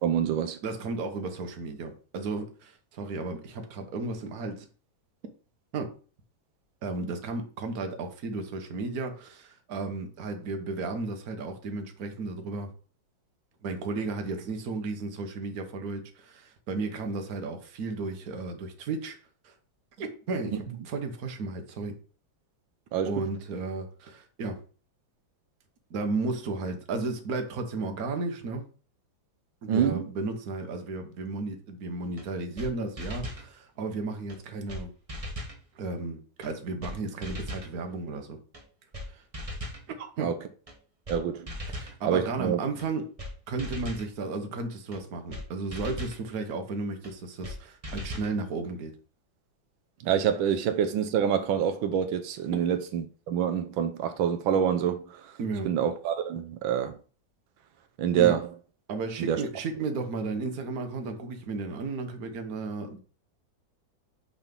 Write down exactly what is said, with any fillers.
kommen und sowas. Das kommt auch über Social Media. Also, sorry, aber ich habe gerade irgendwas im Hals. Hm. Ähm, das kam, kommt halt auch viel durch Social Media. Ähm, halt, wir bewerben das halt auch dementsprechend darüber. Mein Kollege hat jetzt nicht so einen riesen Social Media Followage. Bei mir kam das halt auch viel durch, äh, durch Twitch. Ich habe voll den Frosch im Hals, sorry. Alles Und äh, ja, da musst du halt, also es bleibt trotzdem organisch, ne? Wir mhm. benutzen halt, also wir, wir, moni wir monetarisieren das, ja, aber wir machen jetzt keine, ähm, also wir machen jetzt keine bezahlte Werbung oder so. Okay, ja gut. Aber, aber gerade am Anfang könnte man sich das, also könntest du das machen. Also solltest du vielleicht auch, wenn du möchtest, dass das halt schnell nach oben geht. Ja, ich habe ich hab jetzt einen Instagram-Account aufgebaut, jetzt in den letzten Monaten von achttausend Followern so. Ja. Ich bin da auch gerade äh, in der... Ja. Aber schick, der mir, schick mir doch mal deinen Instagram-Account, dann gucke ich mir den an und dann können wir gerne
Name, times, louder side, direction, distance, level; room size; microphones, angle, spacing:
voice 1, 0.0-0.6 22.9-23.1 29.7-30.1 40.2-40.3 41.1-41.5 42.0-42.6 50.0-55.3 55.6-56.9 58.0-58.4 59.3-59.4, right 9 dB, 90° right, 1.5 m, -26 dB
voice 2, 0.6-4.7 5.7-5.9 6.8-12.7 13.6-19.2 19.4-19.5 20.0-20.6 20.8-22.0 23.0-24.6 25.9-28.6 29.6-34.9 35.7-38.4 39.1-39.2 40.0-40.3 41.7-43.1 43.5-48.9 55.4-55.7 58.2-58.4 58.9-63.0, right 3 dB, 55° right, 1.5 m, -34 dB
sound 1, 32.2-32.3 32.6-32.7 33.0-33.5 34.3-34.4 34.7-34.8 35.1-35.6 36.4-36.5 36.8-36.9 37.2-37.7 38.5-38.6 38.9-39.1 39.3-39.8 40.7-40.8 41.1-41.2 41.5-42.0 42.8-42.9 43.2-43.3 43.6-44.1 44.9-45.0 45.3-45.4 45.7-46.2 47.0-47.1 47.4-47.6 47.8-48.3, left 1 dB, 25° right, 1.0 m, -37 dB
6.2 x 4.0 x 5.3 m
omnidirectional pair, 2.1 m